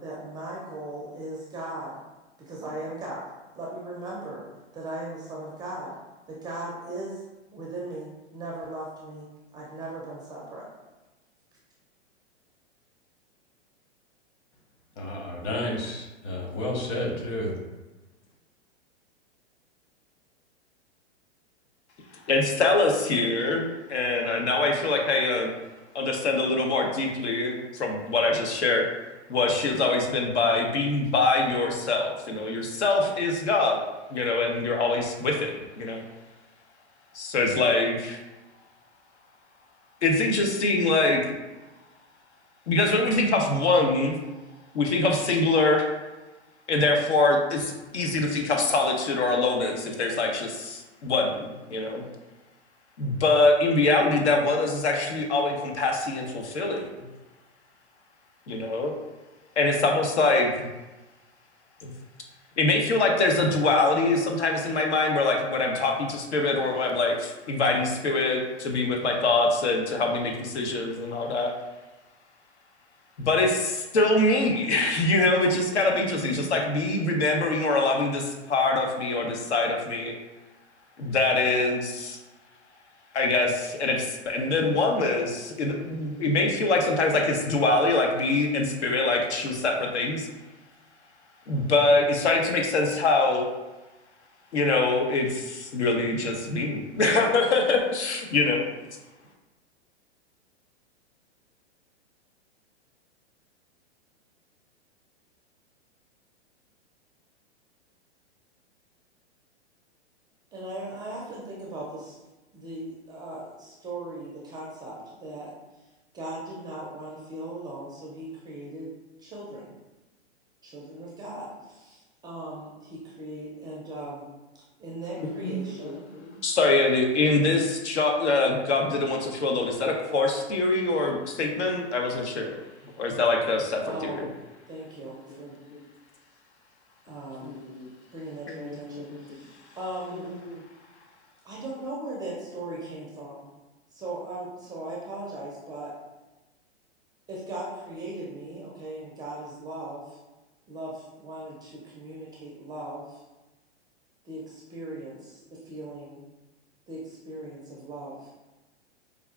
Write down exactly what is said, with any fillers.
that my goal is God, because I am God. Let me remember that I am the Son of God, that God is within me, never left me. I've never been separate. Uh, nice. Uh, well said, too. And Stella's here, and uh, now I feel like I uh, understand a little more deeply from what I just shared, what she's always been by being by yourself. You know, yourself is God, you know, and you're always with it, you know. So it's like, it's interesting, like, because when we think of one, we think of singular, and therefore it's easy to think of solitude or aloneness if there's like just one, you know. But in reality, that oneness is actually all-encompassing and fulfilling, you know? And it's almost like, it may feel like there's a duality sometimes in my mind where like when I'm talking to Spirit or when I'm like inviting Spirit to be with my thoughts and to help me make decisions and all that. But it's still me, you know, which is kind of interesting. It's just like me remembering or allowing this part of me or this side of me that is, I guess, an expanded oneness. It, it may feel like sometimes like it's duality, like me and Spirit, like two separate things. But it's starting to make sense how, you know, it's really just me, you know. And I, I often think about this, the uh, story, the concept that God did not want to feel alone, so he created children, children of God. Um, he created, and um, in that creation... Sorry, Andy, in this job, uh, God didn't want to feel alone. Is that a course theory or statement? I wasn't sure. Or is that like a separate oh, theory? Thank you for um, bringing that to my attention. Um, I don't know where that story came from, so um, so I apologize, but if God created me, okay, and God is love, love wanted to communicate love, the experience, the feeling, the experience of love,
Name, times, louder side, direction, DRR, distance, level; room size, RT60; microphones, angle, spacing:
voice 1, 0.0-2.0 2.4-3.3 3.5-4.5 4.7-5.9 6.3-7.2 7.5-9.3 9.5-10.7 110.5-112.2 112.5-115.8 116.1-118.9 119.2-119.7 120.6-124.2 124.8-126.1 133.8-134.3 134.7-135.6 137.1-137.6 138.1-140.3 141.4-143.5 143.9-145.9 147.3-150.2 150.7-153.2 154.2-156.2 156.9-158.3, right 1 dB, 10° right, -3 dB, 0.4 m, -38 dB
voice 2, 15.0-17.6, left 1 dB, 35° left, -1 dB, 1.1 m, -31 dB
voice 3, 22.3-25.5 25.9-28.8 29.3-33.8 34.1-35.5 35.8-36.0 37.1-38.2 40.0-41.2 42.7-44.2 44.7-45.9 46.7-52.0 53.0-56.9 58.5-58.9 59.6-60.7 61.8-61.9 62.6-71.5 73.2-80.1 81.0-82.2 83.1-90.3 91.5-93.5 94.5-98.6 125.2-125.5 125.8-132.5 133.0-134.2 135.7-135.8 137.4-137.9 138.5-139.2 140.1-140.6, left 3 dB, 75° left, 2 dB, 0.8 m, -24 dB
4.9 x 2.4 x 2.3 m, 1.1 s
hypercardioid pair, 110°, 34 cm